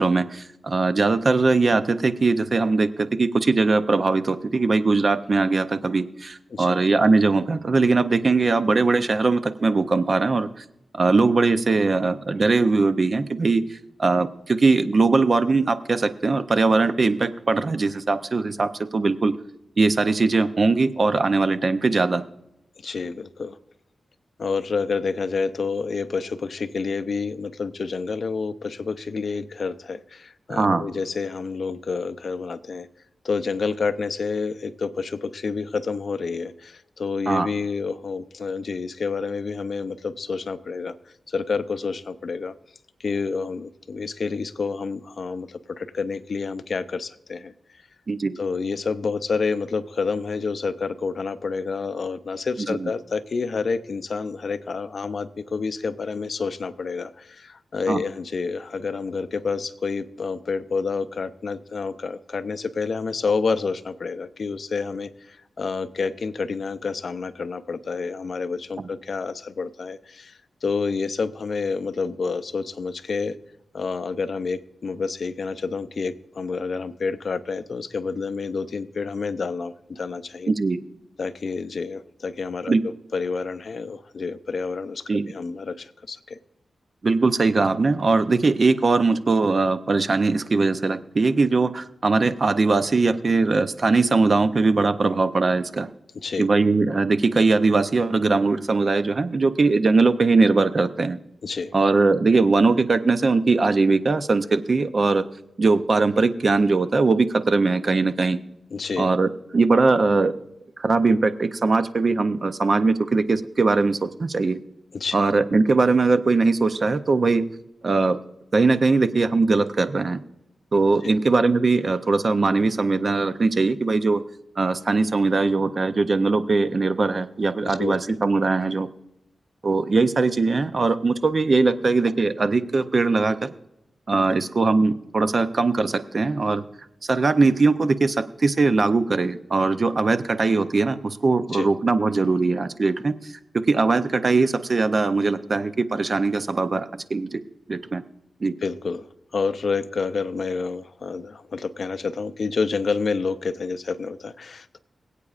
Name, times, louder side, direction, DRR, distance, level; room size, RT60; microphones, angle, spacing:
voice 1, 0.0-10.6 10.9-19.3 19.8-22.2 30.5-30.8 37.3-37.5 48.1-48.4 52.7-52.9 57.9-58.0 68.8-68.9 80.5-80.8 82.7-82.8 85.1-85.3 87.0-95.9 96.4-101.2 101.7-105.2 105.6-108.4 109.0-110.3 110.8-114.6 115.1-117.4 117.8-118.2 118.5-120.2 120.7-124.2 124.6-128.9 129.6-133.5 134.1-136.6 137.1-143.1 143.7-147.4 147.7-148.0 148.4-148.5, right 3 dB, 40° right, 11 dB, 0.5 m, -20 dB
voice 2, 22.8-23.6 24.4-32.9 33.2-40.9 41.3-42.5 43.0-47.5 48.4-73.4 73.7-80.5 81.2-82.8 83.1-86.4 96.2-96.5 101.4-101.7 108.7-109.1 114.9-115.2 121.0-121.1 127.7-128.2 141.5-141.7 148.6-149.1 149.3-154.8, left 4 dB, 55° left, 13 dB, 0.5 m, -28 dB
22.0 x 8.3 x 2.4 m, 0.83 s
wide cardioid pair, 130°, 0 cm